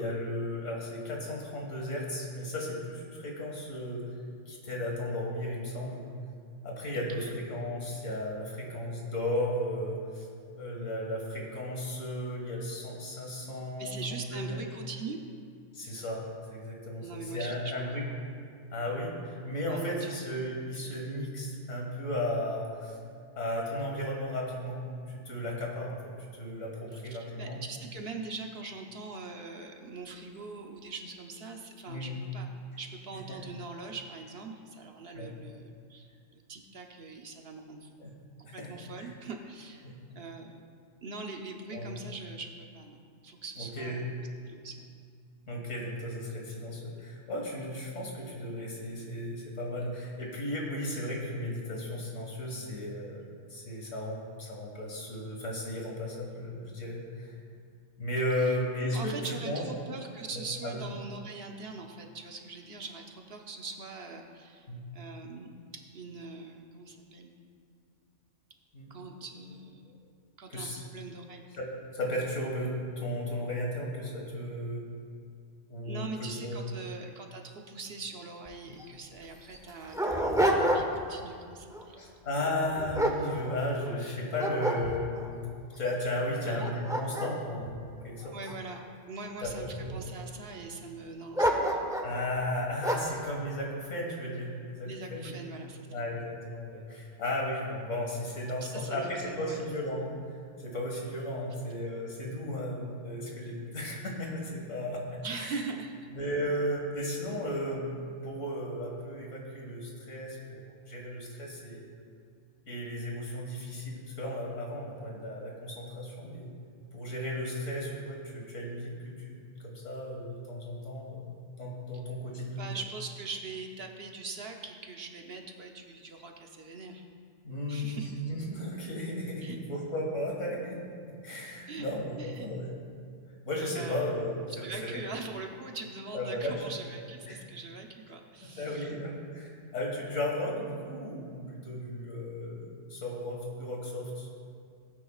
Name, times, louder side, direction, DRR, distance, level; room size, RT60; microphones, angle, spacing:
voice 1, 0.0-4.2 4.5-6.1 6.6-10.3 10.6-14.6 15.7-18.0 18.7-23.0 23.4-27.6 31.9-32.2 33.3-33.4 35.1-35.3 38.0-38.1 38.5-38.7 39.0-39.1 39.8-40.0 41.7-42.0 43.6-44.0 45.5-53.2 53.5-57.3 58.0-59.1 59.4-59.6 60.3-60.8 64.7-64.8 68.7-68.9 69.9-70.0 70.5-70.8 71.6-74.8 75.7-76.6 78.6-78.7 81.9-85.5 85.8-87.8 88.0-88.4 89.4-89.5 89.8-90.0 92.0-95.5 95.9-100.1 100.6-105.0 105.4-105.6 106.1-108.0 108.2-111.8 112.7-116.5 116.9-119.4 119.6-121.3 121.6-122.8 127.4-130.8 131.2-132.7 133.4-135.0 136.1-136.5 137.3-137.4 138.4-144.3, left 1 dB, 85° left, -1 dB, 2.2 m, -35 dB
voice 2, 6.9-7.4 13.8-15.2 17.0-18.0 19.7-20.1 26.9-32.5 32.8-36.1 36.3-37.9 38.4-40.6 41.0-44.1 44.5-44.9 58.4-58.5 58.9-64.7 64.9-65.5 65.9-67.3 68.9-69.9 70.4-71.5 75.8-82.0 86.4-86.7 88.3-91.9 94.8-96.0 98.7-99.6 105.2-106.1 122.6-127.0 127.7-128.2 129.4-129.6 131.7-131.9 132.2-132.5 133.6-134.0 134.5-138.9, right 3 dB, 55° right, 3 dB, 1.0 m, -42 dB
Dog, 78.5-78.6 78.8-78.9 79.5-81.1 81.5-81.9 82.4-83.9 84.4-85.3 85.9-86.0 86.4-88.8 89.4-90.1 91.3-92.2 92.8-93.2, equal, 5° right, 0.6 m, -30 dB
17.5 x 9.4 x 2.4 m, 2.2 s
omnidirectional pair, 1.3 m